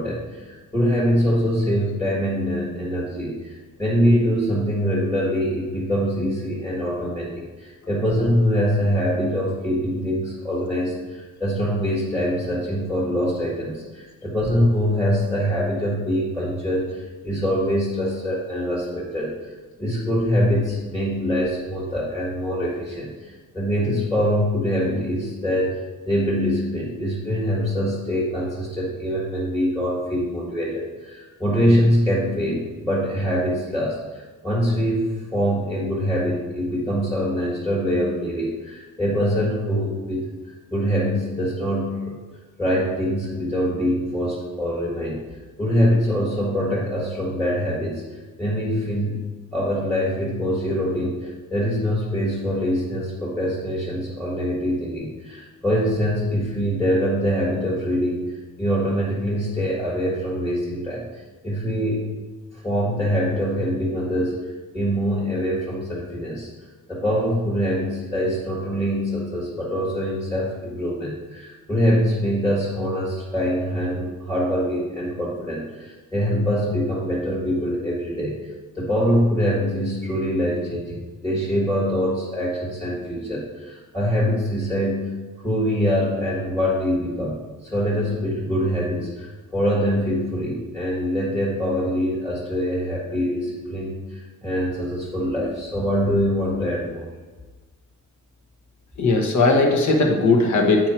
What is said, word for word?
Good habits also save time and uh, energy. When we do something regularly, it becomes easy and automatic. A person who has a habit of keeping things organized does not waste time searching for lost items. A person who has the habit of being punctual is always trusted and respected. These good habits make life smoother and more efficient. The greatest power of good habit is that they build discipline. Discipline helps us stay consistent even when we don't feel motivated. Motivations can fade, but habits last. Once we form a good habit, it becomes our natural way of living. A person who, with good habits, does not right things without being forced or reminded. Good habits also protect us from bad habits. When we fill our life with positive routine, there is no space for laziness, procrastinations, or negative thinking. For instance, if we develop the habit of reading, we automatically stay away from wasting time. If we form the habit of helping others, we move away from selfishness. The power of good habits lies not only in success but also in self improvement. Good habits make us honest, kind, hand- hardworking, and confident. They help us become better people every day. The power of good habits is truly life changing. They shape our thoughts, actions, and future. Our habits decide who we are and what we become. So let us build good habits, follow them faithfully, and let their power lead us to a happy, disciplined, and successful life. So, what do you want to add more? Yes, so I like to say that good habit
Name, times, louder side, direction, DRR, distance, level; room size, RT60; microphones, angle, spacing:
voice 1, 0.0-19.5 19.8-25.8 26.0-42.2 42.6-45.2 45.6-49.2 49.5-61.0 61.4-62.1 62.6-66.5 66.9-85.1 85.4-97.1, equal, 10° left, -6 dB, 1.6 m, -24 dB
voice 2, 99.0-100.9, left 3 dB, 60° left, 1 dB, 1.4 m, -18 dB
8.5 x 4.7 x 4.4 m, 1.3 s
wide cardioid pair, 145°, 33 cm